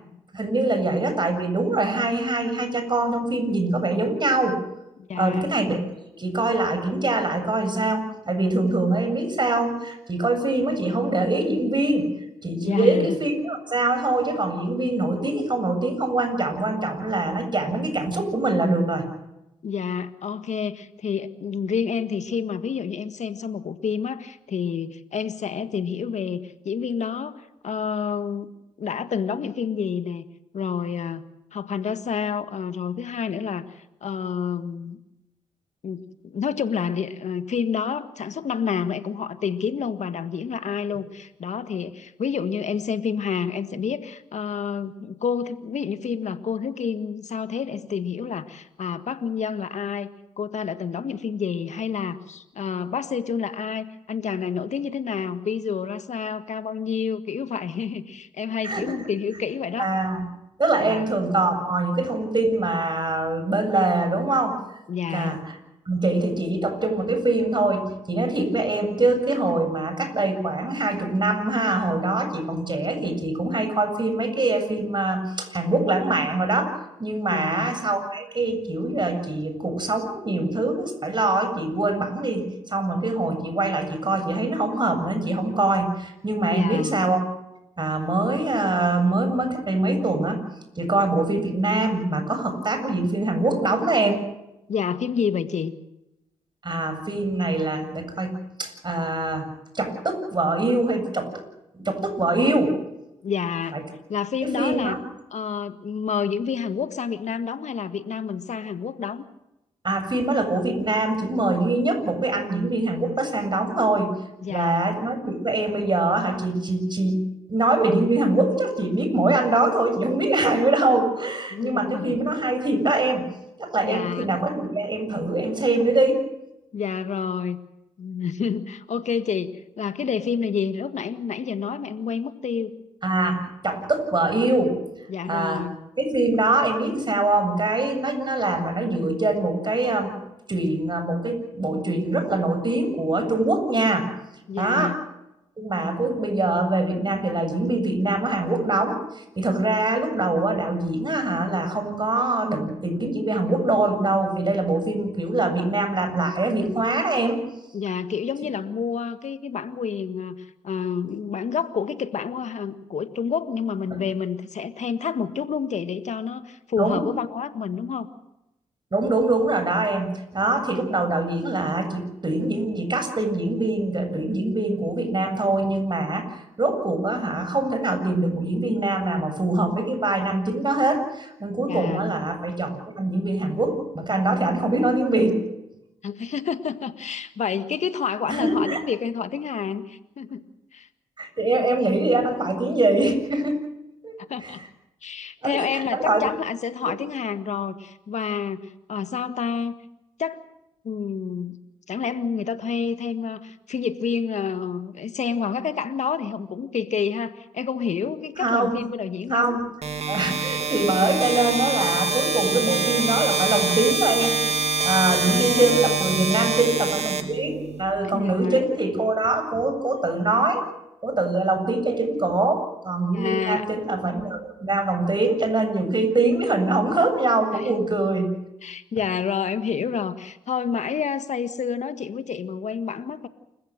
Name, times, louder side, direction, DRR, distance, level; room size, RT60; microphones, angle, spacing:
voice 1, 0.3-4.6 5.2-5.8 6.2-12.1 12.4-19.0 58.6-59.1 59.8-60.2 60.6-64.6 65.1-65.5 65.9-76.7 77.0-87.2 87.8-90.4 90.8-94.2 96.6-99.5 99.7-101.3 101.8-102.8 103.7-103.8 104.4-105.0 109.8-114.1 114.5-117.2 117.5-123.2 123.6-126.3 133.0-134.8 135.3-135.7 136.0-140.2 140.5-144.1 144.6-145.0 145.6-157.4 163.9-164.0 166.8-167.1 168.9-176.3 176.6-185.4 188.3-188.8 191.2-193.6 194.0-194.6 195.4-196.3 196.8-196.9 208.4-208.7 209.3-209.6 210.1-214.4 214.8-220.6 221.0-228.3, right 2 dB, 35° right, 7 dB, 7.9 m, -23 dB
voice 2, 5.0-5.5 12.6-13.1 19.6-28.5 28.8-30.3 30.5-31.2 31.5-35.0 35.8-59.9 60.8-61.1 64.9-65.4 77.3-77.7 86.5-87.0 94.7-95.7 103.2-103.8 104.1-105.0 105.3-109.3 114.4-114.9 121.5-122.2 123.8-124.3 126.7-127.6 128.0-132.7 135.1-135.8 144.5-145.0 157.7-168.1 181.6-182.0 186.0-190.4 190.7-190.9 194.2-194.6 195.0-199.8 200.2-200.4 200.8-201.6 201.9-209.6 215.3-216.5 218.0-218.6 223.1-223.7 227.5-227.6 228.6-233.3, left 7 dB, 60° left, 11 dB, 1.7 m, -29 dB
sound 1, 209.8-217.8, right 5 dB, 55° right, 3.0 m, -25 dB
28.5 x 15.5 x 7.7 m, 0.89 s
hypercardioid pair, 40°, 13 cm